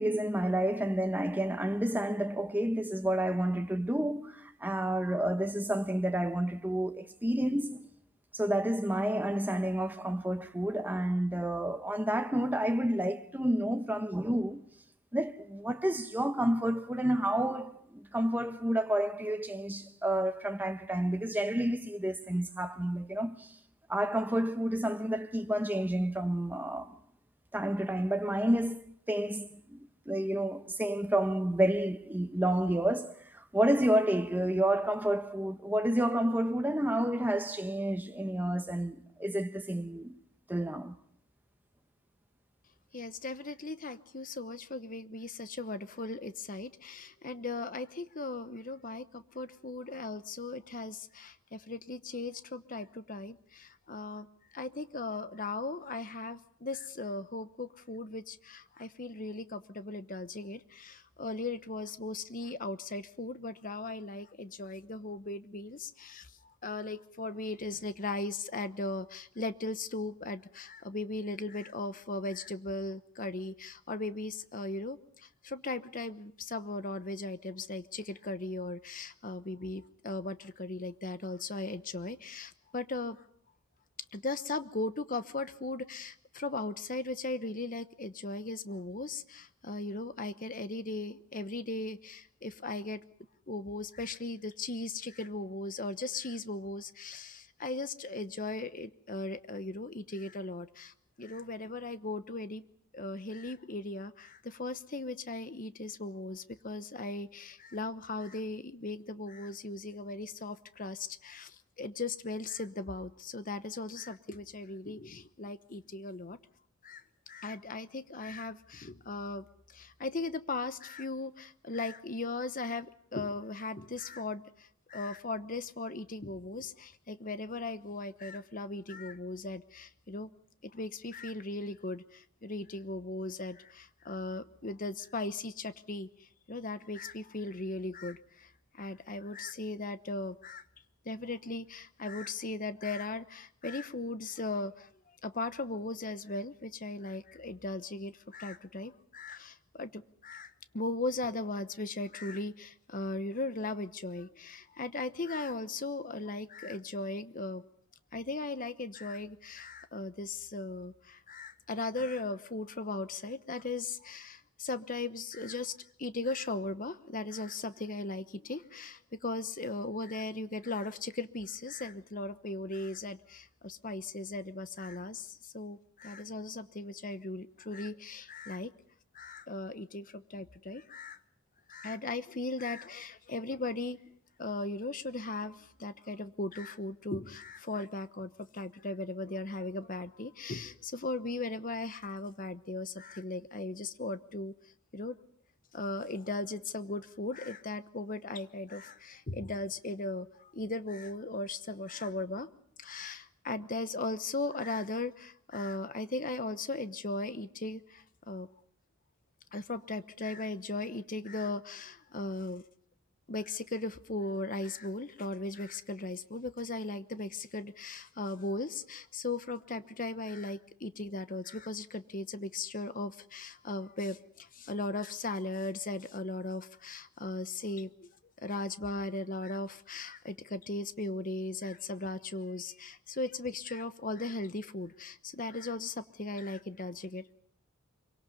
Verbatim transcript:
phase in my life, and then I can understand that okay, this is what I wanted to do, or uh, this is something that I wanted to experience. So that is my understanding of comfort food. And uh, on that note, I would like to know from you that what is your comfort food and how comfort food according to you change uh, from time to time, because generally we see these things happening, like you know our comfort food is something that keep on changing from uh, time to time, but mine is things uh, you know same from very long years. What is your take, uh, your comfort food? What is your comfort food and how it has changed in years, and is it the same till now? Yes, definitely. Thank you so much for giving me such a wonderful insight. And uh, I think, uh, you know, my comfort food also, it has definitely changed from time to time. Uh, I think uh, now I have this uh, home cooked food which I feel really comfortable indulging in. Earlier it was mostly outside food, but now I like enjoying the homemade meals. Uh, like for me it is like rice and uh, lentil soup and uh, maybe a little bit of uh, vegetable curry, or maybe s- uh, you know from time to time some uh, non-veg items like chicken curry, or uh, maybe uh, mutton curry, like that also I enjoy. But uh, the some go-to comfort food from outside which I really like enjoying is momos. Uh, you know, I can any day, every day, if I get momos, especially the cheese chicken momos or just cheese momos, I just enjoy it. Uh, uh, you know, eating it a lot. You know, whenever I go to any uh, hilly area, the first thing which I eat is momos, because I love how they make the momos using a very soft crust. It just melts in the mouth, so that is also something which I really like eating a lot. And I think I have uh, I think in the past few like years I have uh, had this fond uh, fondness for eating momos. Like wherever I go I kind of love eating momos, and you know it makes me feel really good, you know, eating momos, and uh, with the spicy chutney, you know, that makes me feel really good. And I would say that uh, definitely, I would say that there are many foods uh, apart from momos as well, which I like indulging in from time to time. But momos are the ones which I truly, uh, you know, love enjoying. And I think I also uh, like enjoying. Uh, I think I like enjoying uh, this uh, another uh, food from outside, that is sometimes just eating a shawarma. That is also something I like eating, because uh, over there you get a lot of chicken pieces and with a lot of mayonnaise and uh, spices and masalas. So that is also something which I really truly like uh, eating from time to time. And I feel that everybody uh, you know should have that kind of go-to food to fall back on from time to time whenever they are having a bad day. So for me, whenever I have a bad day or something, like I just want to you know uh, indulge in some good food, at that moment I kind of indulge in uh, either momo or some shawarma. And there's also another uh, I think I also enjoy eating uh, and from time to time I enjoy eating the uh, Mexican for rice bowl, non-veg Mexican rice bowl, because I like the Mexican uh, bowls. So from time to time, I like eating that also, because it contains a mixture of uh, pe- a lot of salads and a lot of uh, say rajma, and a lot of it contains mayonnaise and some nachos. So it's a mixture of all the healthy food. So that is also something I like indulging in.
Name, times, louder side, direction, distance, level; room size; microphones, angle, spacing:
voice 1, 0.0-7.9 8.3-14.6 15.1-23.6 23.9-27.0 27.5-40.2 40.5-41.0, right 1 dB, 10° right, 1.0 m, -30 dB
voice 2, 42.9-54.3 54.5-66.3 66.6-83.2 84.1-93.0 93.5-102.6 102.9-116.4 116.8-119.5 119.7-130.3 130.6-140.6 141.0-144.9 145.2-157.6 158.1-165.7 166.0-178.7 179.1-181.2 181.7-184.0 184.4-194.5 194.9-195.2 195.7-202.5 202.8-208.5 209.5-212.6 213.3-227.9 228.4-237.2, left 2 dB, 40° left, 1.0 m, -38 dB
25.5 x 23.5 x 5.4 m
head